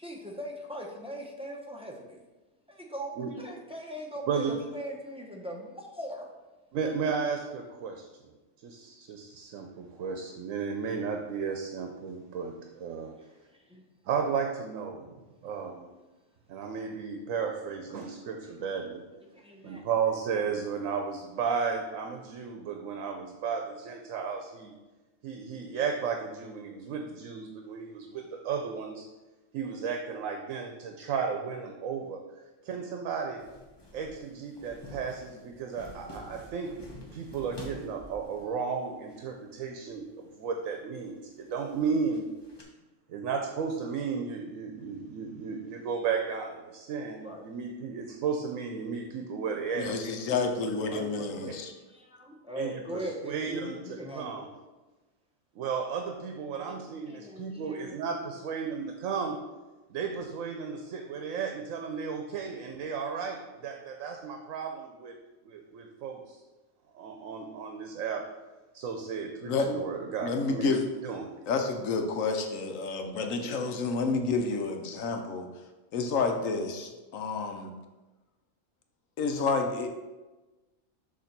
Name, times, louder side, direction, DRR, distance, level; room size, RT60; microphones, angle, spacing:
voice 1, 0.0-2.2 2.7-6.3 13.2-13.8 17.9-18.0 19.3-19.8 47.2-47.4 50.1-50.4 50.9-54.5 56.5-56.8 57.1-58.3, right 1 dB, 5° right, -1 dB, 0.6 m, -40 dB
voice 2, 4.3-4.6 6.7-8.1 8.6-13.2 14.0-15.1 15.4-15.9 16.5-19.0 19.6-24.8 25.2-29.1 29.5-32.2 32.6-33.4 33.9-36.7 37.1-42.2 43.1-49.9 50.8-51.0 52.6-54.5 55.6-59.4 59.9-65.2 65.5-66.4 66.9-68.2 68.7-70.7 71.0-71.3, right 6 dB, 80° right, 3 dB, 1.0 m, -34 dB
sound 1, 33.4-39.2 39.6-39.9 40.2-40.4 41.1-42.6, left 1 dB, 20° left, 0.9 m, -48 dB
voice 3, 49.7-51.7 69.4-69.7 70.2-70.9 71.5-75.5 75.9-77.7 79.2-79.9, left 4 dB, 85° left, 5 dB, 1.2 m, -29 dB
6.7 x 3.0 x 5.8 m, 1.1 s
omnidirectional pair, 1.3 m